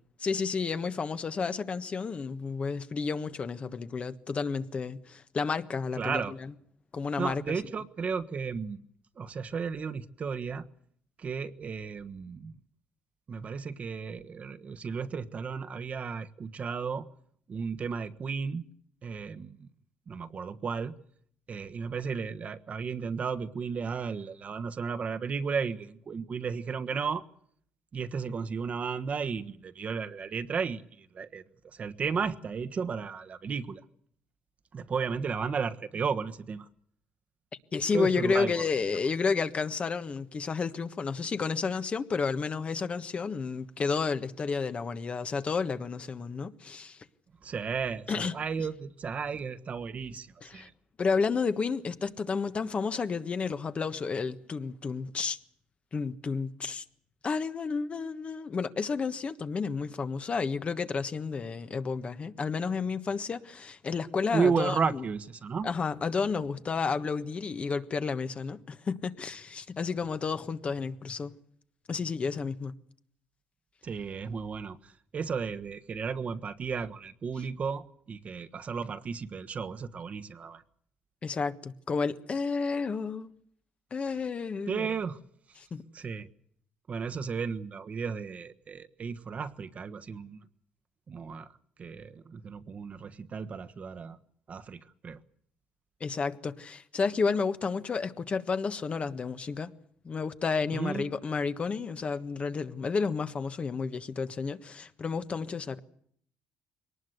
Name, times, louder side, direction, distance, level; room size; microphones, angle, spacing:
voice 1, 0.2-6.5 6.9-7.4 37.7-47.0 48.1-48.3 50.4-50.7 51.0-55.4 55.9-56.8 57.2-65.0 65.6-71.3 71.9-72.7 81.2-83.3 83.9-84.9 85.7-85.8 96.0-99.7 100.0-105.8, left 5 dB, 40° left, 1.4 m, -31 dB
voice 2, 5.9-6.3 7.2-8.8 9.2-10.6 11.2-12.5 13.3-17.0 17.5-18.6 19.0-19.7 20.1-20.9 21.5-27.2 27.9-33.8 34.7-36.7 37.9-38.7 47.4-50.7 64.3-65.7 73.8-80.6 84.1-84.3 84.7-85.2 85.9-86.3 86.9-90.4 91.1-91.5 91.8-94.2 94.5-95.2 100.7-101.2, right 5 dB, 45° right, 1.4 m, -34 dB
22.5 x 19.0 x 8.0 m
cardioid pair, 90°, 3 cm